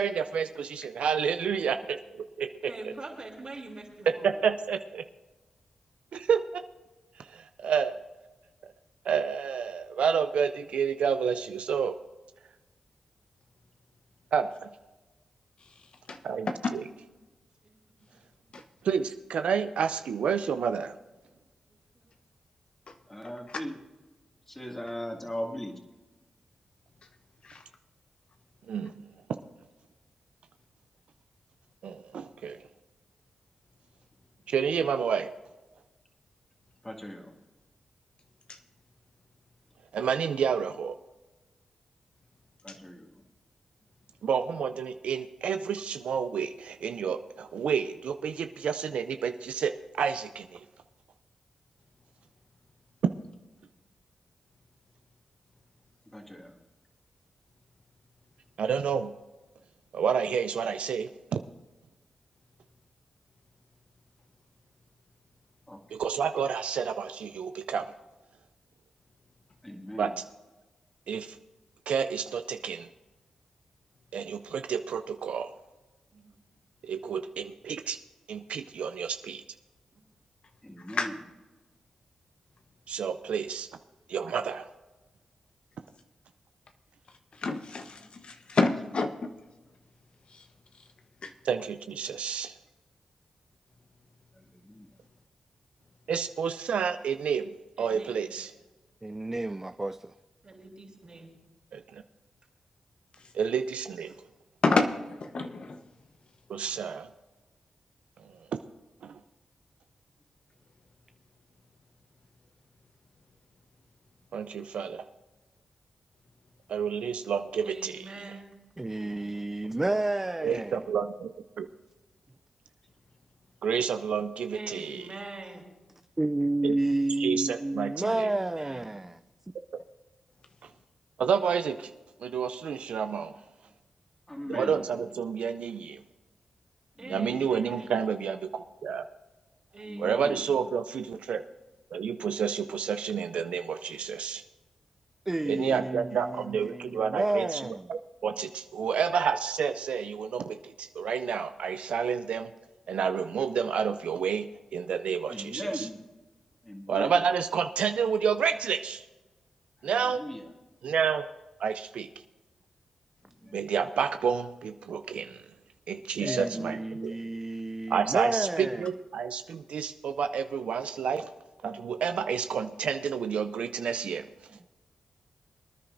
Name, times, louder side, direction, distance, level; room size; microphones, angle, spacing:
voice 1, 0.0-2.0 2.4-2.5 2.8-2.9 4.1-5.0 6.1-6.6 7.2-7.9 9.1-12.0 14.3-14.7 16.2-16.9 18.8-21.0 28.7-28.9 31.8-32.6 34.5-35.3 39.9-41.0 44.2-50.6 58.6-59.1 59.9-61.4 65.9-67.9 70.0-70.1 71.1-71.4 71.9-72.9 74.1-75.5 76.8-78.0 78.3-79.4 82.9-83.7 84.1-84.7 91.4-92.5 96.1-97.5 97.8-98.5 101.7-102.0 103.3-104.2 106.5-107.1 108.3-108.6 109.0-109.2 114.3-115.0 116.7-118.0 120.4-121.3 121.6-121.7 123.6-125.0 126.6-126.7 127.2-128.3 131.2-131.9 132.2-133.3 134.5-136.0 137.1-139.1 140.0-141.4 141.9-144.4 145.5-147.6 147.9-152.5 152.9-155.8 156.9-159.1 159.8-160.2 160.8-161.3 161.6-162.1 163.5-165.4 165.9-167.1 167.9-171.3 171.6-174.3, right 7 dB, 80° right, 0.5 m, -29 dB
voice 2, 2.6-4.3 17.6-18.6 21.7-22.2 23.1-23.3 76.1-76.4 79.9-80.0 97.8-98.2 100.4-101.3 117.6-118.4 120.5-120.6 124.5-125.7 128.0-129.0 134.6-135.2 137.0-138.0 139.7-140.6, right 2 dB, 50° right, 3.2 m, -45 dB
voice 3, 23.1-23.8 24.5-25.8 36.8-37.3 42.6-43.3 56.1-56.6 65.7-65.8 69.6-70.1 80.6-81.2 88.0-88.1 94.3-94.9 134.3-134.8 137.0-137.5 139.8-140.5 142.6-142.8 145.4-145.9 155.3-156.0 156.6-157.2 159.8-160.5 163.2-163.6 166.3-166.8, equal, 15° left, 2.1 m, -40 dB
voice 4, 87.4-89.3 91.2-91.3 104.6-104.9 105.2-105.8 166.2-166.5, left 3 dB, 60° left, 1.0 m, -28 dB
voice 5, 99.0-100.1 118.8-120.8 126.2-129.2 145.3-147.9 163.4-163.6 166.2-168.9 171.7-171.9, right 2 dB, 20° right, 0.4 m, -30 dB
23.5 x 10.0 x 2.6 m
cardioid pair, 50°, 2 cm